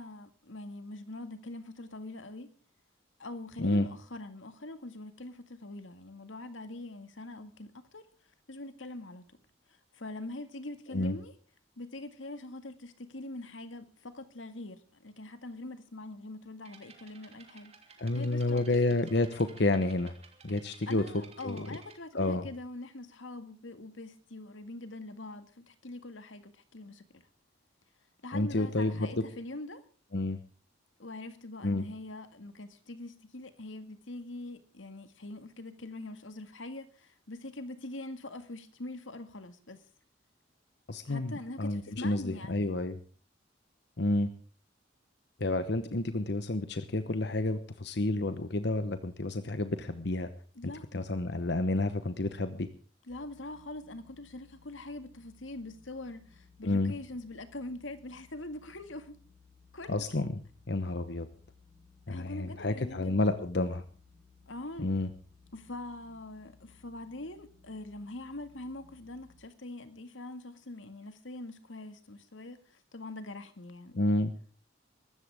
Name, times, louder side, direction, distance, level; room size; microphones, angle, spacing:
voice 1, 0.0-2.5 3.2-8.0 8.5-9.4 9.7-11.3 11.8-18.6 20.9-27.2 28.2-29.8 31.0-39.8 41.1-42.7 50.6-50.8 53.1-59.2 59.7-60.1 62.1-63.4 64.5-64.9 65.5-74.0, left 2 dB, 90° left, 2.0 m, -43 dB
sound 1, 16.6-22.0, right 5 dB, 35° right, 2.9 m, -56 dB
voice 2, 18.0-20.2 20.4-21.0 21.4-21.7 22.1-22.5 28.3-29.2 30.1-30.4 31.6-31.8 40.9-41.3 41.6-43.0 44.0-44.3 45.4-50.3 50.6-52.7 56.6-56.9 59.9-60.4 60.7-61.3 62.1-63.8 64.8-65.1 74.0-74.4, left 2 dB, 60° left, 1.0 m, -30 dB
sound 2, 53.1-69.4, left 4 dB, 20° left, 5.2 m, -61 dB
23.0 x 13.0 x 3.6 m
head